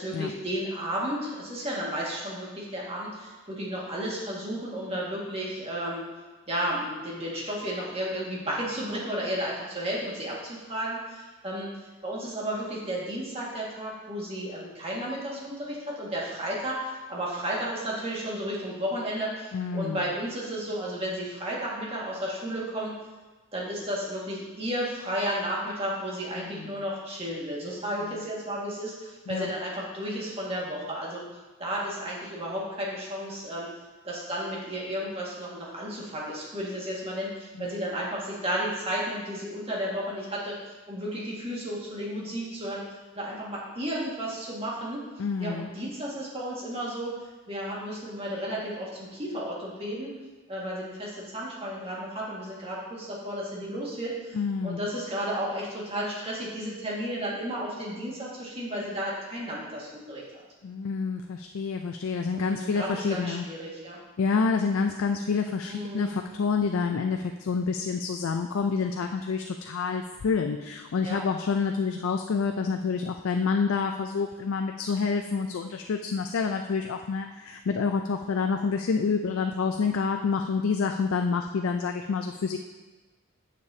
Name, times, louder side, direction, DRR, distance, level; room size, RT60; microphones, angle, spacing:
voice 1, 0.0-6.0 6.5-11.7 12.0-22.9 23.5-31.3 31.6-33.7 34.0-40.6 40.9-45.0 45.4-47.1 47.5-50.1 50.5-54.4 54.6-60.4 62.3-64.0 65.7-66.1 71.0-71.2, equal, 30° right, -5 dB, 1.8 m, -33 dB
voice 2, 19.5-20.1 26.4-26.8 29.3-29.5 37.6-37.7 45.2-45.7 54.3-54.9 60.6-63.4 64.2-82.6, left 5 dB, 85° left, 5 dB, 0.4 m, -28 dB
9.7 x 6.8 x 2.7 m, 1.2 s
head